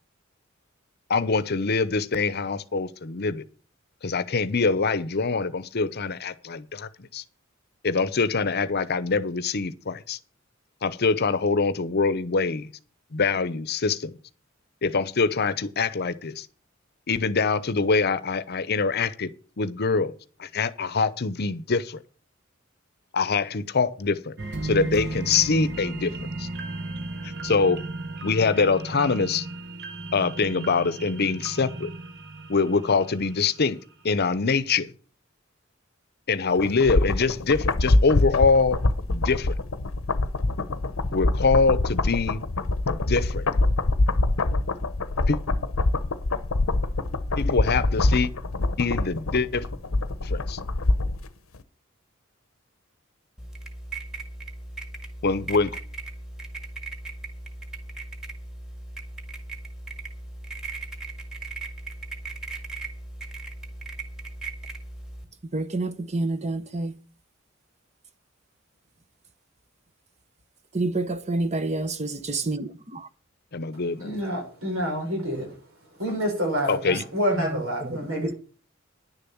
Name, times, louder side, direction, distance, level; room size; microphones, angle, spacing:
voice 1, 1.1-3.4 4.0-7.2 7.8-10.2 10.8-12.7 13.1-14.1 14.8-16.5 17.1-20.1 20.4-22.0 23.1-24.3 24.6-26.5 27.4-27.8 28.2-29.5 30.1-31.9 32.5-33.8 34.0-34.9 36.3-38.8 39.1-39.5 41.1-42.4 42.9-43.5 45.3-45.4 47.4-48.3 48.8-49.6 50.2-50.6 55.2-55.8 73.5-74.1 76.7-77.0, left 4 dB, 50° left, 0.8 m, -24 dB
sound 1, 24.4-33.7 34.1-34.2, right 2 dB, 55° right, 1.5 m, -35 dB
sound 2, 36.6-51.3 51.6-51.7, left 2 dB, 80° left, 0.8 m, -25 dB
sound 3, 53.4-65.2, right 3 dB, 5° right, 1.8 m, -38 dB
voice 2, 65.5-66.9 70.7-73.1 77.3-77.5 77.8-78.0, right 2 dB, 35° right, 0.9 m, -28 dB
voice 3, 74.0-75.6 76.0-78.3, equal, 90° right, 5.7 m, -28 dB
10.5 x 6.9 x 7.2 m
head